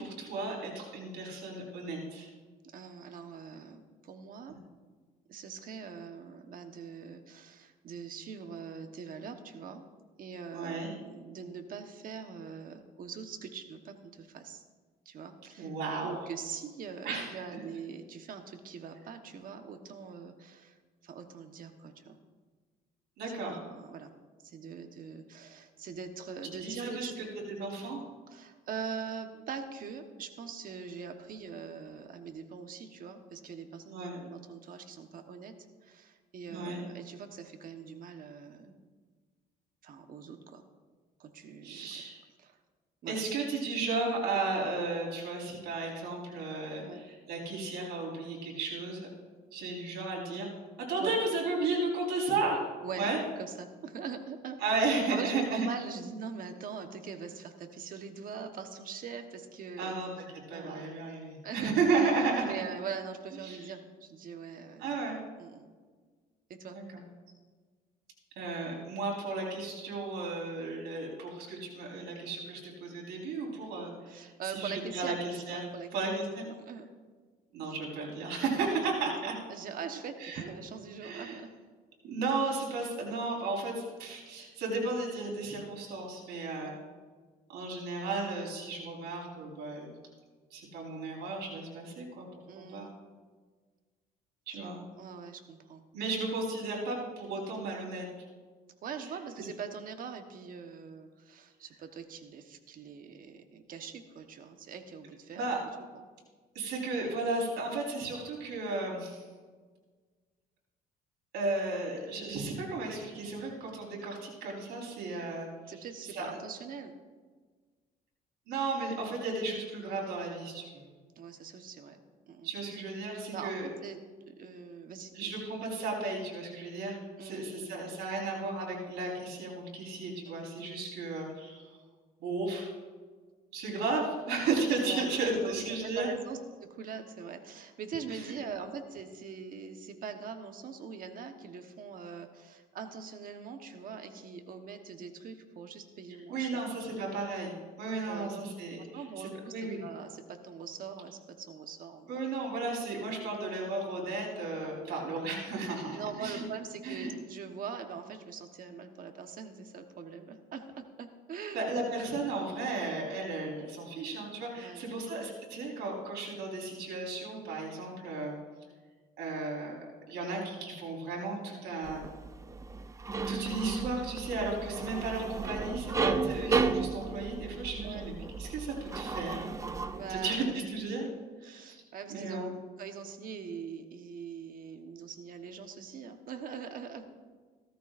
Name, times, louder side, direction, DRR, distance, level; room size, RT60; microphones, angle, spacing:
voice 1, 0.0-2.3 10.5-10.9 15.6-16.1 17.0-17.4 23.2-23.6 26.6-28.0 33.9-34.1 36.5-36.8 41.6-42.2 43.1-49.1 49.5-50.5 50.8-52.6 53.0-53.2 54.6-55.7 59.8-60.1 60.5-62.6 63.4-63.7 64.8-65.2 66.7-67.0 68.4-75.7 75.9-76.5 77.5-79.3 80.2-80.5 81.0-81.4 82.0-86.7 87.5-89.9 90.5-92.3 92.7-92.9 94.5-94.8 95.9-98.1 105.3-105.6 106.5-109.2 111.3-115.5 116.1-116.4 118.5-120.8 122.4-123.7 125.1-131.7 132.2-132.7 133.5-136.1 138.1-138.3 146.3-149.8 152.1-156.4 156.8-157.1 161.5-168.4 169.2-172.0 173.3-179.5 180.1-181.1 181.4-181.8 182.1-182.5, right 3 dB, 80° right, -3 dB, 4.3 m, -34 dB
voice 2, 2.6-4.6 5.3-9.8 10.2-14.6 15.0-20.8 21.0-22.2 23.5-24.1 24.4-27.3 28.3-35.5 35.8-38.7 39.8-40.6 41.2-41.9 42.4-42.6 43.0-43.2 46.8-47.0 51.0-51.2 52.8-53.1 53.4-54.6 55.1-59.9 60.5-60.9 61.4-61.8 62.4-65.0 65.4-65.7 66.6-66.8 73.7-73.8 74.1-75.2 75.5-76.9 77.6-77.7 78.7-81.5 86.6-86.8 92.5-92.9 95.0-95.8 98.8-105.5 105.9-106.0 115.7-116.9 121.2-122.0 122.3-122.5 123.3-124.0 124.3-125.1 127.2-127.8 130.3-130.5 134.7-135.1 135.4-135.5 135.8-136.4 136.7-146.6 146.9-147.0 148.1-148.4 148.8-152.2 153.2-153.3 154.6-155.2 155.9-161.6 164.6-164.8 177.8-178.1 179.9-180.5 181.4-182.5 182.8-187.1, right 6 dB, 55° right, 6 dB, 1.2 m, -43 dB
sound 1, 171.8-180.5, right 4 dB, 20° right, 0.5 m, -34 dB
16.0 x 13.5 x 2.6 m, 1.5 s
cardioid pair, 110°, 17 cm